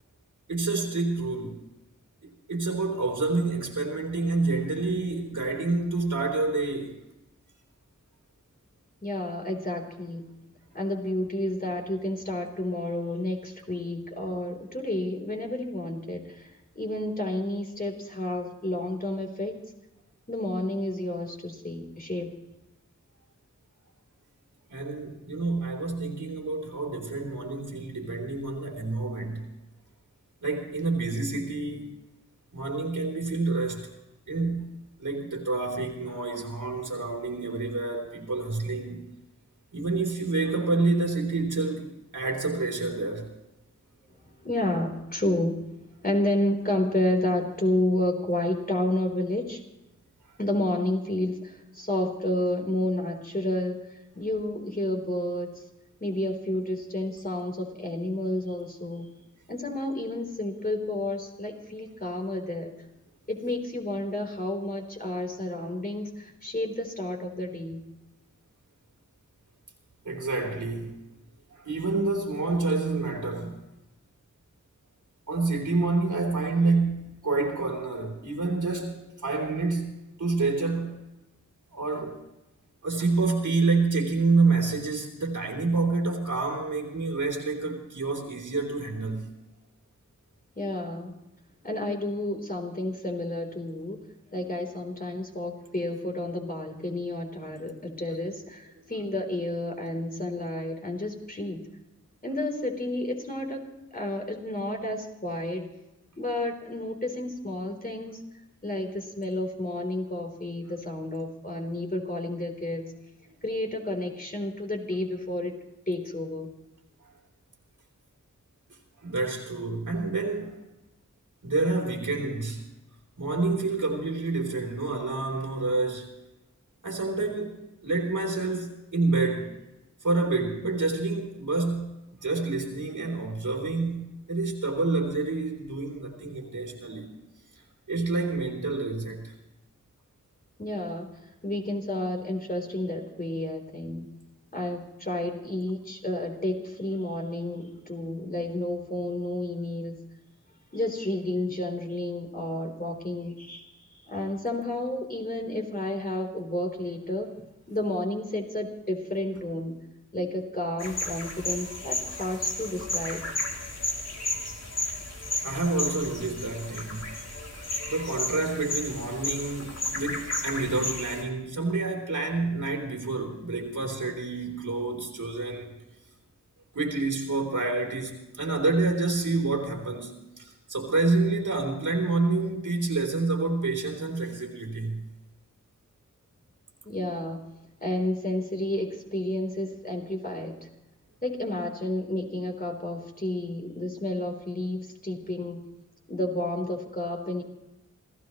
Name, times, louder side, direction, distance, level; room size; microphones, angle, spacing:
voice 1, 0.5-1.6 2.2-7.0 24.7-29.5 30.4-31.9 32.5-33.9 34.3-34.7 35.0-39.0 39.7-43.3 70.0-70.9 71.5-73.6 75.3-81.0 81.7-82.2 82.8-89.2 119.0-120.6 121.4-122.6 123.2-126.1 126.8-129.5 130.0-137.1 137.9-139.3 165.4-167.0 167.9-175.8 176.7-185.0, right 3 dB, 90° right, 3.4 m, -28 dB
voice 2, 9.0-10.3 10.7-19.6 20.3-22.3 44.4-45.6 46.0-49.6 50.4-55.5 56.0-59.1 59.5-62.8 63.3-67.8 90.6-91.2 91.6-94.0 94.3-101.6 102.2-105.7 106.2-108.2 108.6-112.8 113.4-115.5 115.9-116.5 140.6-141.1 141.4-144.1 144.5-150.0 150.7-157.3 157.7-159.8 160.1-163.2 186.8-187.4 187.8-190.5 191.2-195.6 196.1-197.4, left 1 dB, 30° left, 3.8 m, -31 dB
sound 1, 160.8-171.2, left 2 dB, 55° left, 3.2 m, -33 dB
27.5 x 15.5 x 3.2 m
wide cardioid pair, 55°, 30 cm